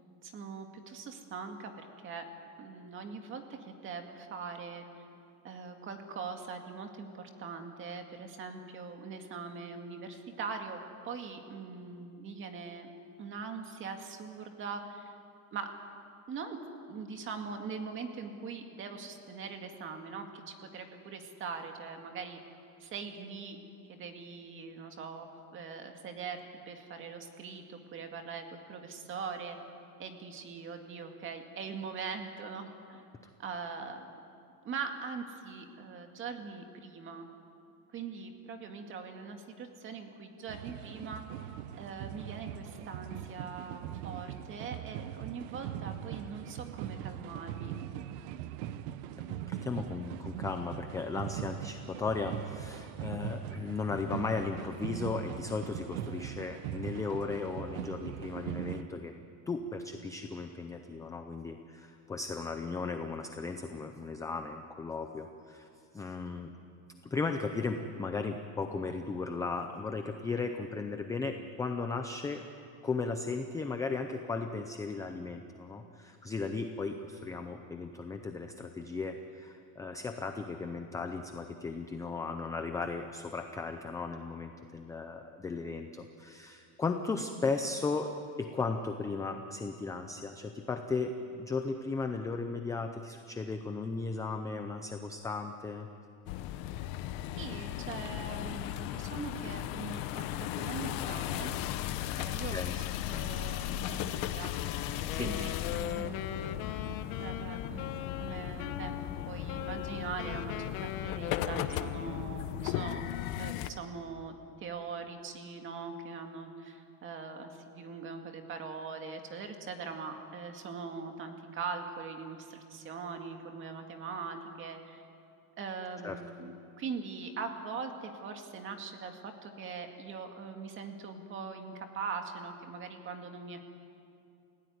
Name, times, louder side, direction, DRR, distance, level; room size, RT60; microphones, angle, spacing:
voice 1, 0.2-2.2 2.6-4.9 5.4-12.9 13.2-15.2 15.5-15.7 16.3-16.6 16.9-22.4 22.8-23.6 23.9-29.6 30.0-33.0 33.4-34.1 34.6-37.3 37.9-41.2 41.8-47.7 97.4-101.5 102.2-104.5 105.2-109.0 109.3-113.0 113.4-125.0 125.6-133.6, right 5 dB, 30° right, 5 dB, 2.1 m, -42 dB
sound 1, 40.5-58.8, right 11 dB, 70° right, 1.1 m, -41 dB
voice 2, 49.3-59.1 59.5-65.7 65.9-66.5 67.1-72.4 72.8-88.1 88.4-95.9 102.5-102.7 105.1-105.3 126.0-126.2, left 4 dB, 10° left, 5 dB, 0.5 m, -36 dB
sound 2, 96.3-113.7, left 13 dB, 50° left, 1.0 m, -36 dB
Wind instrument woodwind instrument, 104.4-112.4, left 10 dB, 70° left, 1.7 m, -41 dB
29.5 x 17.0 x 9.4 m, 2.6 s
cardioid pair, 175°, 43 cm